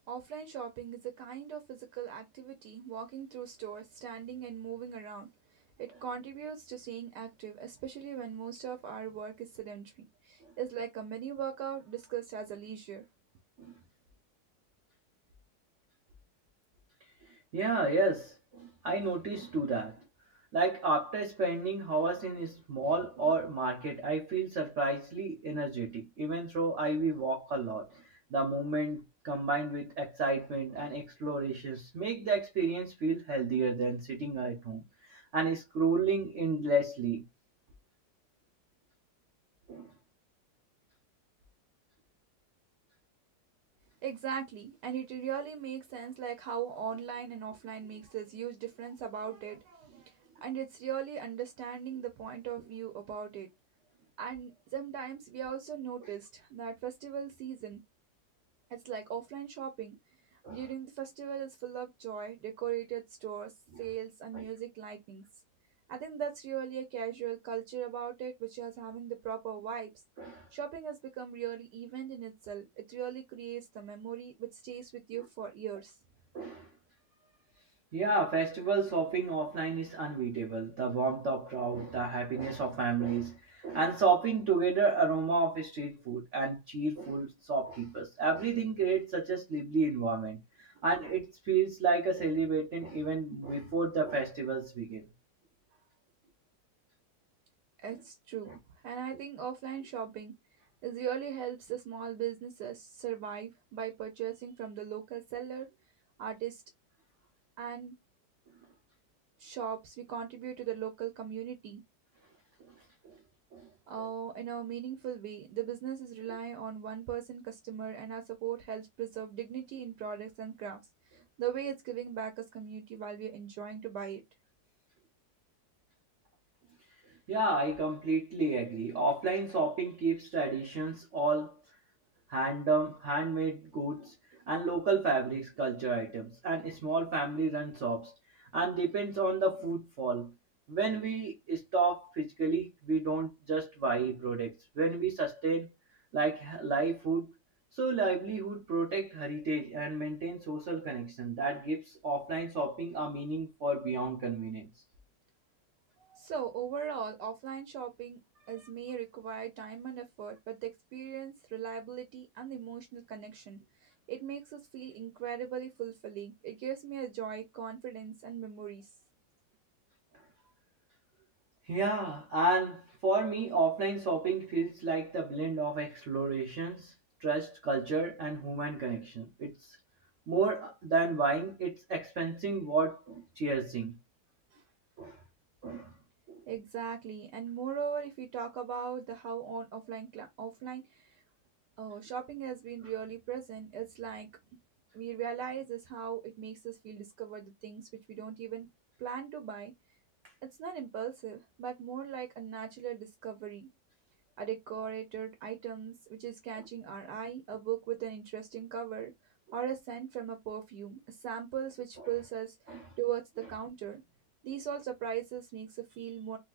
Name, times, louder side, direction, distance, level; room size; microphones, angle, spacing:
voice 1, 0.1-9.9 10.2-13.0 44.0-53.5 54.2-57.8 58.7-59.9 60.3-63.5 63.8-65.2 65.9-69.9 70.5-76.0 90.8-90.9 97.8-98.5 98.8-100.3 100.8-105.7 106.2-106.6 107.6-108.0 109.4-111.8 113.9-120.8 121.1-124.2 156.0-158.2 158.5-168.9 184.5-184.6 186.5-191.2 191.8-194.3 194.9-198.7 199.0-199.7 200.6-203.7 204.4-209.1 209.5-214.0 214.4-216.4, right 9 dB, 75° right, 1.2 m, -39 dB
voice 2, 17.5-20.0 20.5-28.0 28.3-34.8 35.1-37.2 39.7-39.9 60.4-60.6 64.3-64.4 70.2-70.4 76.3-76.7 77.9-90.4 90.8-95.0 98.5-98.6 113.0-113.2 113.5-113.7 127.3-131.5 132.3-134.1 134.5-138.1 138.5-140.3 140.7-145.7 146.1-147.3 147.7-154.7 171.7-176.9 177.2-179.8 180.3-183.9 185.0-185.2 185.6-185.9 186.3-186.4 212.7-212.8, right 3 dB, 55° right, 0.9 m, -31 dB
4.0 x 2.5 x 2.3 m
omnidirectional pair, 1.9 m